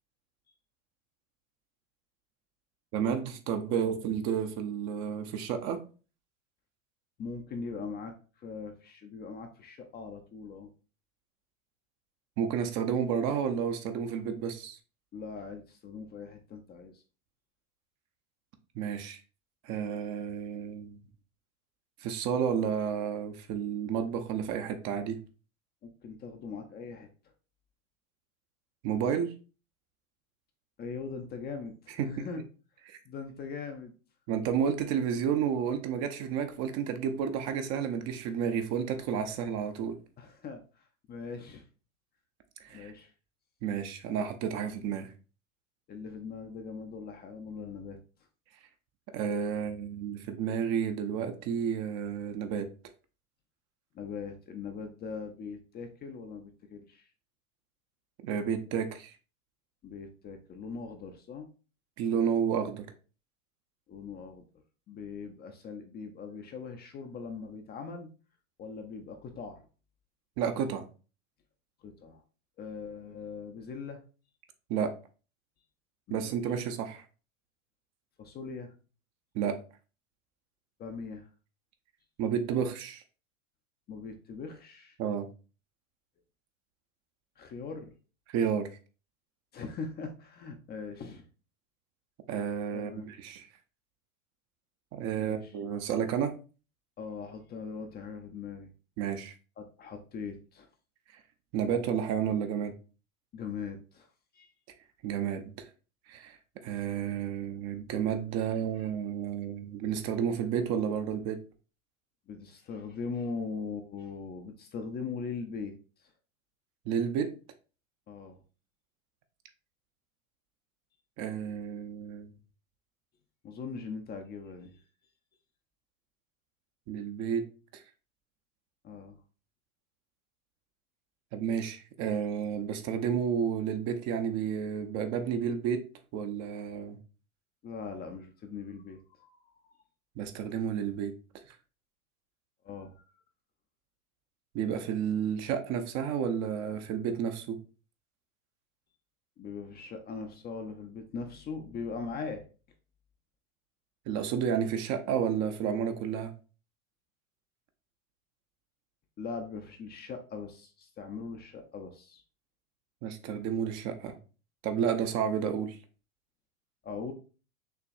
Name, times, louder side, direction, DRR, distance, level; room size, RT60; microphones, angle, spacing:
voice 1, 2.9-5.8 12.4-14.8 18.7-19.2 19.6-21.0 22.0-25.2 28.8-29.3 32.0-32.1 32.9-33.0 34.3-40.0 42.6-42.9 43.6-45.1 49.1-52.7 58.2-59.1 62.0-62.9 70.4-70.8 74.7-74.9 76.1-77.0 79.3-79.6 82.2-83.0 85.0-85.3 88.3-88.7 92.3-93.5 94.9-96.3 99.0-99.3 101.5-102.7 105.0-105.5 106.1-106.4 106.6-111.4 116.9-117.3 121.2-122.3 126.9-127.4 127.7-127.8 131.3-135.8 136.1-137.0 140.2-141.1 144.5-147.6 154.1-156.3 163.0-164.2 164.6-165.8, right 8 dB, 40° right, 7 dB, 0.7 m, -31 dB
voice 2, 7.2-10.7 15.1-17.0 25.8-27.1 30.8-32.4 33.1-33.9 40.2-41.6 42.7-43.1 45.9-48.0 53.9-57.1 59.8-61.5 63.9-64.4 64.9-68.1 68.6-69.6 71.8-72.2 72.6-74.0 76.1-76.4 78.2-78.7 80.8-81.3 83.9-85.0 87.4-87.9 89.5-91.2 92.7-93.1 95.2-95.5 97.0-98.7 99.6-100.7 103.3-104.1 104.3-104.5 108.4-108.8 112.3-115.7 118.1-118.4 123.4-124.8 128.8-129.1 137.6-139.7 142.6-143.0 149.4-152.5 159.2-162.2 166.8-167.1, left 5 dB, 25° left, 5 dB, 0.5 m, -41 dB
5.8 x 3.0 x 2.5 m, 0.35 s
hypercardioid pair, 100°, 43 cm